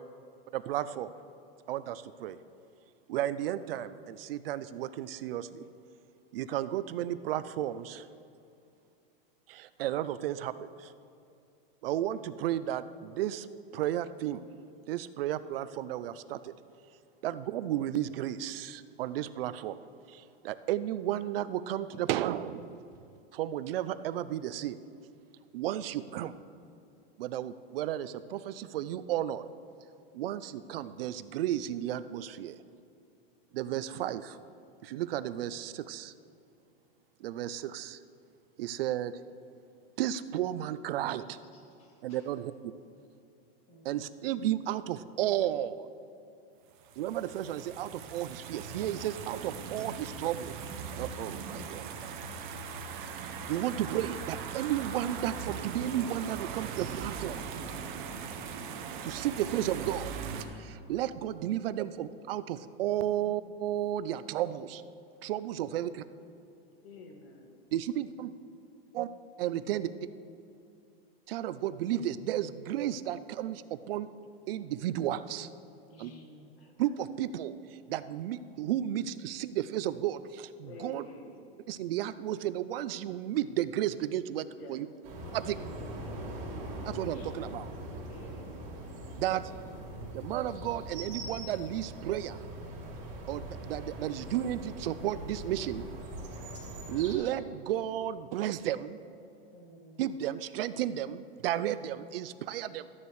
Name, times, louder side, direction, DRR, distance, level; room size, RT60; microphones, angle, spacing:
voice 1, 0.5-1.1 1.7-2.4 3.1-5.6 6.3-8.1 9.5-10.9 11.8-13.5 13.7-14.4 14.9-16.5 17.2-19.8 20.1-22.8 23.3-24.8 25.5-26.4 27.2-29.4 30.1-32.6 33.5-34.4 34.8-36.1 37.2-38.0 38.6-39.1 40.0-41.4 42.0-42.7 43.8-45.8 47.0-50.5 51.0-51.9 53.5-57.4 59.0-60.1 60.5-64.8 65.2-66.0 67.7-68.3 68.9-69.1 69.4-69.9 71.3-74.1 74.5-75.5 76.0-76.1 76.8-81.0 81.7-84.9 85.3-85.6 86.9-87.7 89.2-89.4 90.1-92.4 93.3-95.9 96.9-99.0 100.0-102.9, right 12 dB, 70° right, 14 dB, 0.5 m, -33 dB
voice 2, 41.3-42.2 43.7-44.1 63.1-63.3 75.9-76.5 85.6-85.8 99.5-100.0, equal, 20° left, -3 dB, 1.7 m, -55 dB
sound 1, 46.8-60.4, right 6 dB, 55° right, 0.9 m, -40 dB
voice 3, 66.8-67.6 69.4-69.7 75.9-76.8 80.7-81.6 84.4-84.8 85.1-85.4 85.9-86.8 87.1-87.3 88.1-88.6, left 2 dB, 80° left, 3 dB, 1.7 m, -51 dB
sound 2, 85.0-97.2, right 1 dB, 35° right, 2.7 m, -42 dB
13.5 x 9.7 x 3.2 m, 2.5 s
supercardioid pair, 170°, 30 cm